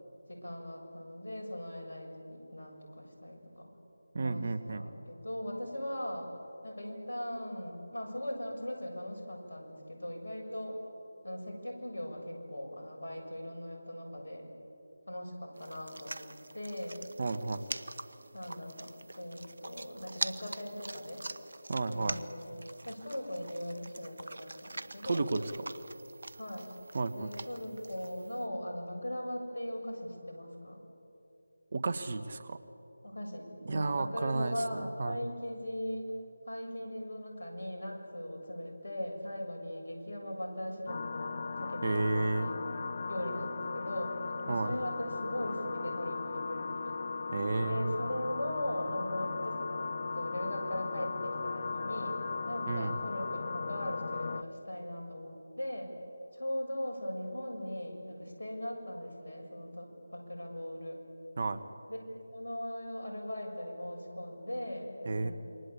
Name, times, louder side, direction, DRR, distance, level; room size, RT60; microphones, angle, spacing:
voice 1, 0.3-3.7 4.2-6.3 6.6-10.8 11.2-14.5 15.1-16.3 16.5-17.0 18.3-18.9 19.2-21.2 21.9-22.6 22.9-25.3 26.3-26.7 27.1-30.8 33.0-36.1 36.5-42.7 43.1-44.2 44.5-47.0 47.6-55.9 56.3-61.0 61.9-62.0 62.3-65.3, left 1 dB, 65° left, 1 dB, 7.2 m, -39 dB
voice 2, 4.1-4.8 17.2-17.6 21.7-22.2 25.0-25.4 26.9-27.3 31.7-32.6 33.6-35.2 41.8-42.5 44.5-44.7 47.3-47.9 52.7-53.0 61.4-61.6 65.0-65.3, right 3 dB, 40° right, 12 dB, 1.3 m, -32 dB
sound 1, 15.5-28.5, right 2 dB, 60° right, 1.1 m, -44 dB
sound 2, 40.9-54.4, left 4 dB, 40° left, 0.6 m, -37 dB
27.5 x 23.5 x 8.4 m, 2.9 s
figure-of-eight pair, 165°, 0 cm